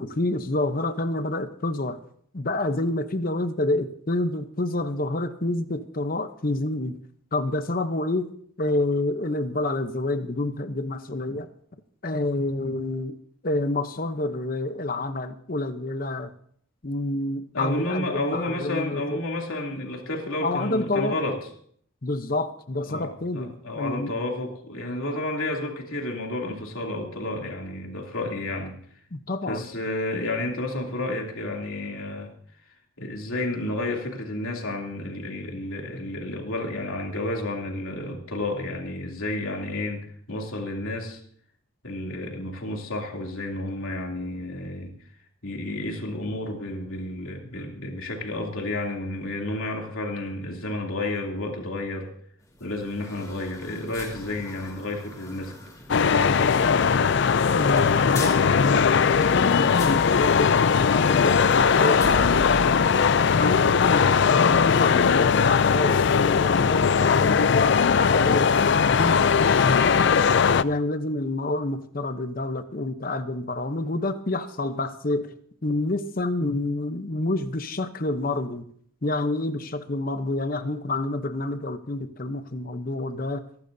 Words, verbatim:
وفي ظاهره ثانيه بدات تظهر بقى، زي ما في جواز بدات تظهر ظاهره نسبه طلاق تزيد. طب ده سببه ايه؟ آه الاقبال على الزواج بدون تقدير مسؤوليه، آه آه مصادر العمل قليله، او او هم او الأجهزه هم مثلا او هم مثلا الاختيار في الاول او عدم كان كان غلط. توافق. بالظبط، ده سبب اه تاني. آه، او عدم آه، توافق، يعني هو طبعا ليه اسباب كتير لموضوع الانفصال او الطلاق، يعني ده في رايي يعني. طبعا. بس آه، يعني انت مثلا في رايك يعني آه، ازاي نغير فكره الناس عن ال- ال- ال- ال- الاقبال يعني عن الجواز وعن ال- الطلاق، يعني ازاي يعني ايه نوصل للناس ال- المفهوم الصح، وازاي ان هم يعني آه، ي- يقيسوا الامور بال- بال- بال- بشكل افضل، يعني وان وإن هم يعرفوا فعلا ان الزمن اتغير والوقت اتغير ولازم ان احنا نتغير. ايه رايك ازاي يعني نغير فكره الناس كده؟ يعني لازم الم- المفترض الدولة تقوم تقدم برامج، وده بيحصل بس لسه م- مش بالشكل المرضي. يعني ايه بالشكل المرضي؟ يعني احنا ممكن عندنا برنامج او اتنين بيتكلموا في الموضوع ده،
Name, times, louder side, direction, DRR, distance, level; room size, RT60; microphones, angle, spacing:
voice 1, 0.0-2.0 2.3-7.0 7.3-8.3 8.6-11.5 12.0-13.2 13.4-16.3 16.8-19.2 20.4-21.4 22.0-24.1 29.1-29.7 56.3-57.0 57.5-62.9 63.4-69.9 70.6-75.3 75.6-78.7 79.0-83.4, left 2 dB, 45° left, 10 dB, 0.8 m, -28 dB
voice 2, 17.5-21.4 22.9-28.8 29.5-32.3 33.0-40.0 40.3-41.2 41.8-44.9 45.4-52.1 52.6-55.5 59.3-59.4, left 2 dB, 90° left, 0 dB, 3.0 m, -31 dB
sound 1, 52.4-64.4, left 1 dB, 15° left, 2.8 m, -40 dB
sound 2, 55.9-70.6, left 6 dB, 60° left, 0.4 m, -19 dB
24.0 x 12.0 x 2.7 m, 0.62 s
head